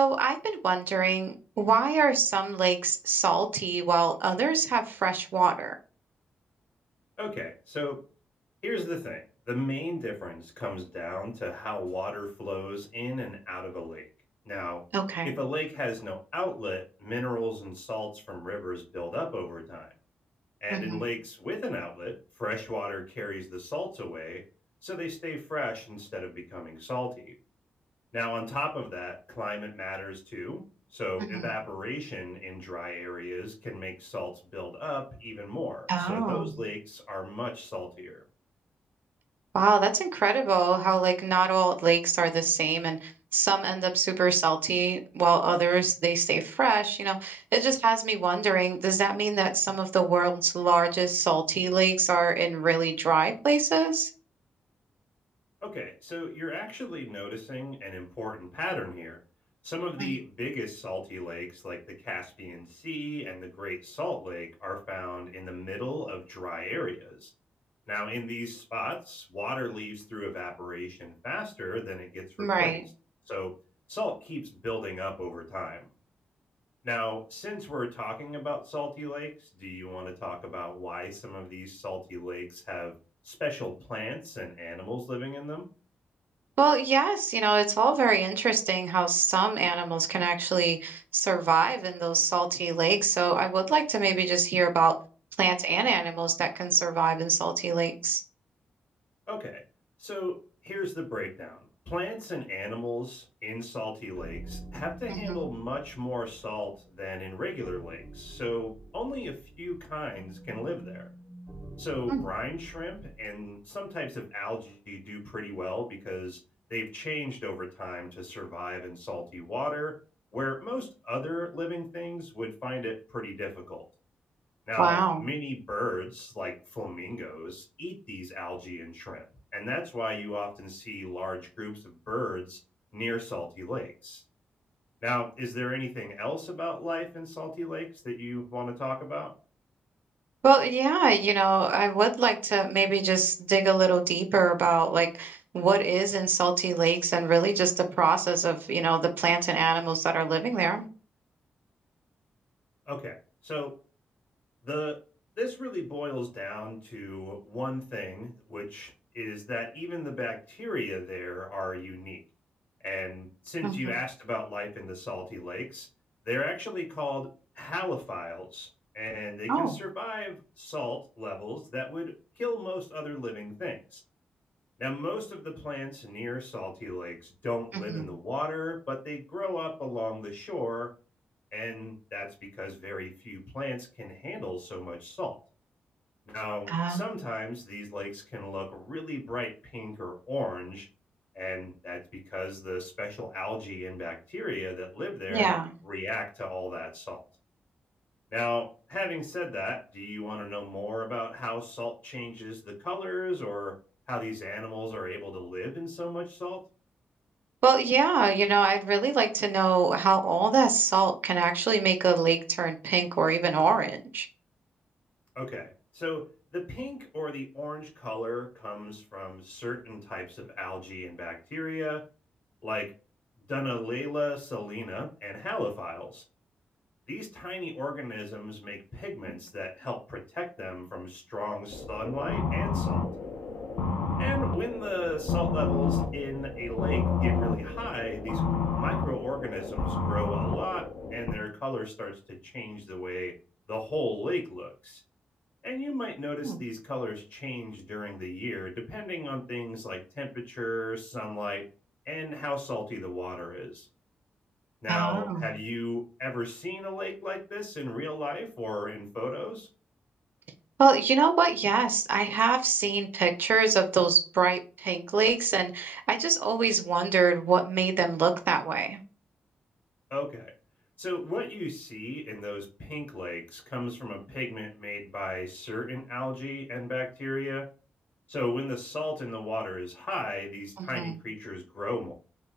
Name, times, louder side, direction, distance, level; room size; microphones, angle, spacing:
voice 1, 0.0-5.7 14.9-15.3 20.7-21.0 31.3-31.5 35.9-36.6 39.5-54.1 60.0-60.1 72.4-72.8 86.6-94.9 95.4-98.2 105.1-105.5 112.1-112.2 124.8-125.2 140.4-150.9 163.6-163.8 169.5-169.8 177.7-178.1 186.7-187.0 195.3-195.7 207.6-214.3 246.4-246.6 254.9-255.5 260.8-269.0 280.8-281.2, right 5 dB, 65° right, 0.5 m, -25 dB
voice 2, 7.2-8.0 8.6-14.1 14.4-14.8 15.2-19.9 20.6-24.4 24.8-27.3 28.1-30.6 30.9-38.2 55.6-59.2 59.6-67.3 67.9-72.8 73.3-73.5 73.9-75.8 76.8-82.9 83.2-85.7 99.3-99.6 100.0-100.4 100.6-111.1 111.8-116.4 116.7-119.9 120.3-123.8 124.7-129.2 129.5-132.6 132.9-134.2 135.0-139.3 152.9-153.2 153.4-153.7 154.6-155.0 155.4-162.2 162.8-165.9 166.2-167.3 167.5-168.7 168.9-174.0 174.8-180.9 181.5-185.4 186.3-190.9 191.3-195.5 195.8-197.2 198.3-203.8 204.1-206.6 215.3-216.2 216.5-222.0 222.6-222.9 223.5-226.2 227.1-233.0 234.2-238.4 238.7-243.3 243.7-245.0 245.6-251.6 252.0-253.9 254.8-259.7 270.1-270.5 271.0-277.7 278.3-282.1, left 1 dB, 50° left, 1.3 m, -35 dB
sound 1, 104.2-113.3, right 2 dB, 10° right, 0.4 m, -46 dB
sound 2, 231.7-241.3, left 5 dB, 75° left, 0.5 m, -30 dB
3.8 x 2.5 x 2.3 m
wide cardioid pair, 115°, 4 cm